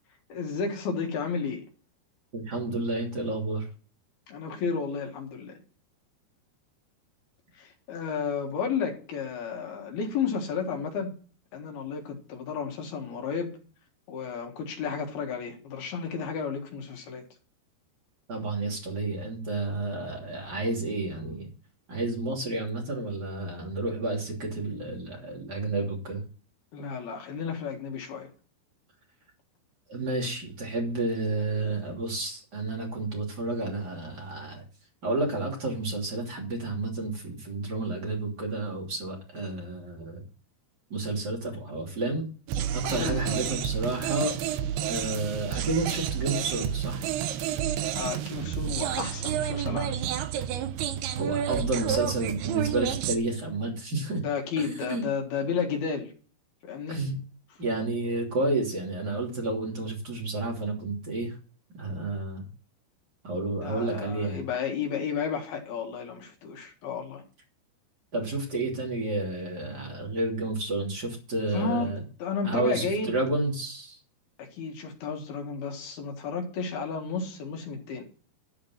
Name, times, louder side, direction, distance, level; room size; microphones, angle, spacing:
voice 1, 0.3-1.6 4.3-5.6 7.5-11.1 11.5-13.5 14.1-17.2 26.7-28.3 42.8-43.4 47.9-50.1 54.2-56.1 56.6-57.0 63.6-67.2 71.5-71.9 72.2-73.1 74.4-78.0, left 5 dB, 65° left, 3.3 m, -32 dB
voice 2, 2.3-3.7 18.3-21.5 21.9-26.2 29.9-34.7 35.0-40.2 40.9-42.3 42.7-44.4 44.9-47.0 51.1-54.2 54.6-55.1 56.9-57.2 57.6-61.4 61.7-62.5 63.2-64.4 68.1-72.0 72.4-74.0, right 2 dB, 25° right, 2.9 m, -31 dB
sound 1, 42.5-53.2, right 9 dB, 75° right, 2.4 m, -30 dB
12.0 x 5.2 x 7.3 m
omnidirectional pair, 5.2 m